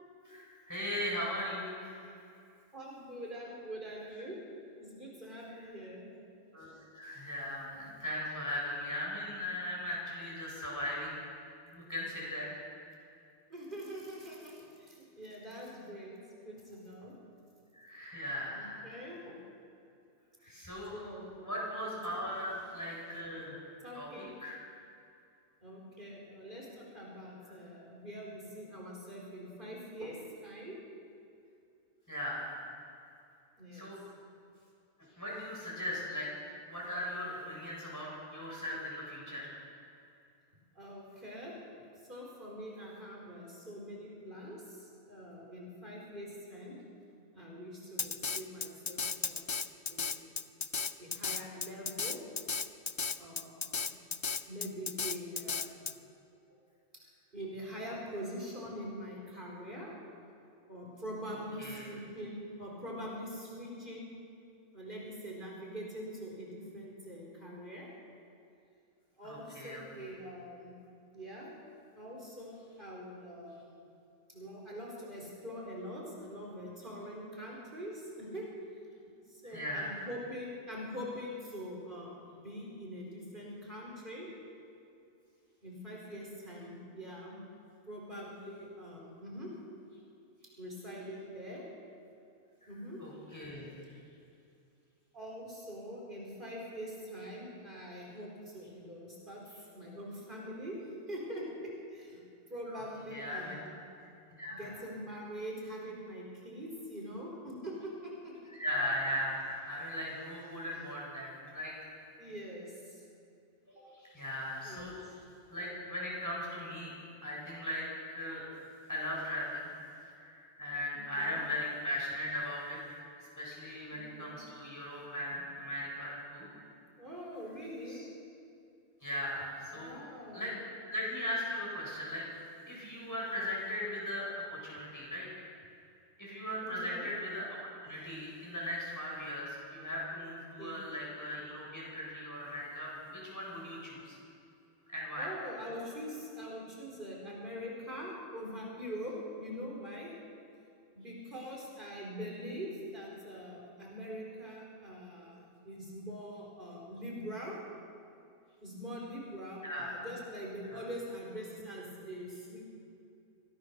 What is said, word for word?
Hey, how are you? I'm good. I'm good. And you? It's good to have you here. Uh, yeah, uh, thanks for having me. I mean, I'm actually just surviving. You can say that. Yeah, that's great. Good to know. Yeah. Okay. So, So, what was our like uh, topic? topic? Okay. Uh, let's talk about uh, where we see ourselves in five years' time. Yeah. So, Yes. what do you suggest? Like, what are your opinions about yourself in the future? Okay. So for me, I have uh, so many plans. Uh, in five years' time, I wish to see myself uh, in a higher level, uh, maybe in uh, in a higher position in my career, or probably Okay. switching, or probably switching, or let me say navigating to a different uh, career. Okay. Also, Okay. in um, yeah. Also, I would uh, lo- I love to explore a lot. I love uh, touring countries. So I'm Yeah. hoping I'm hoping to uh, be in a different country in five years' time. Yeah, probably um, mhm, residing there. Mhm. Okay. Also, in five years' time, I hope to, you know, start my own family. Okay. Probably I mean, uh, getting married, having my kids, you know. yeah, yeah. I mean, like, who wouldn't want that, right? Yes, Yeah. So, yes. like, when it comes to me, I think like uh, I love traveling and I Okay. am very passionate about it, especially when it comes to Europe and America too. Oh, really? Yeah, so Wow. like let me ask you a question. Like if you are presented with the opportunity, right? If you are Okay. presented with the opportunity in the next five years, you have to move to a Yeah. like a European country or America, which one would you choose and why? Oh, I would choose. I would choose uh, America over Europe. You know why? Because I believe that uh, America uh, is more uh, liberal, is more liberal, uh, just like they've always addressed it as a free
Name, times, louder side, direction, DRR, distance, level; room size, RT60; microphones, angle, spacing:
voice 1, 0.2-2.1 6.5-11.2 11.7-12.6 17.7-18.8 20.4-20.9 21.4-23.7 23.9-24.1 24.4-24.6 32.1-32.5 33.7-34.0 35.2-36.3 36.7-39.5 61.3-61.9 69.2-70.1 79.4-80.0 92.6-92.7 93.0-94.0 102.7-103.6 104.4-104.7 108.6-111.9 113.9-115.0 115.5-116.9 117.2-118.5 118.9-119.7 120.0-126.5 127.9-128.1 129.0-129.9 130.3-130.5 130.9-132.3 132.7-135.4 136.2-137.5 137.8-144.2 144.9-145.3 159.6-159.9 160.6-160.8, left 1 dB, 15° left, -5 dB, 7.2 m, -38 dB
voice 2, 2.7-4.4 4.8-6.1 13.5-16.2 16.4-17.2 18.5-19.4 20.9-21.5 21.8-22.2 23.8-24.3 25.6-30.8 33.6-33.9 40.7-41.6 42.1-46.8 47.3-49.5 49.9-50.4 51.0-52.2 53.2-54.1 54.5-55.9 56.9-57.0 57.3-59.9 60.7-64.1 64.7-67.9 69.2-70.7 71.1-71.5 71.9-73.6 74.3-78.5 79.3-84.3 85.6-87.4 87.9-89.5 90.6-91.6 92.7-93.0 95.1-99.4 99.7-100.8 101.1-102.2 102.5-103.8 104.5-108.5 112.2-113.0 114.6-114.9 120.9-121.4 123.9-124.4 127.0-128.1 129.7-130.5 136.6-137.1 140.6-140.8 145.2-150.1 150.9-157.6 158.6-162.6, equal, 45° right, -4 dB, 4.5 m, -44 dB
Drum kit, 48.0-55.9, left 5 dB, 35° left, 0.5 m, -35 dB
25.0 x 16.5 x 6.6 m, 2.5 s
omnidirectional pair, 1.2 m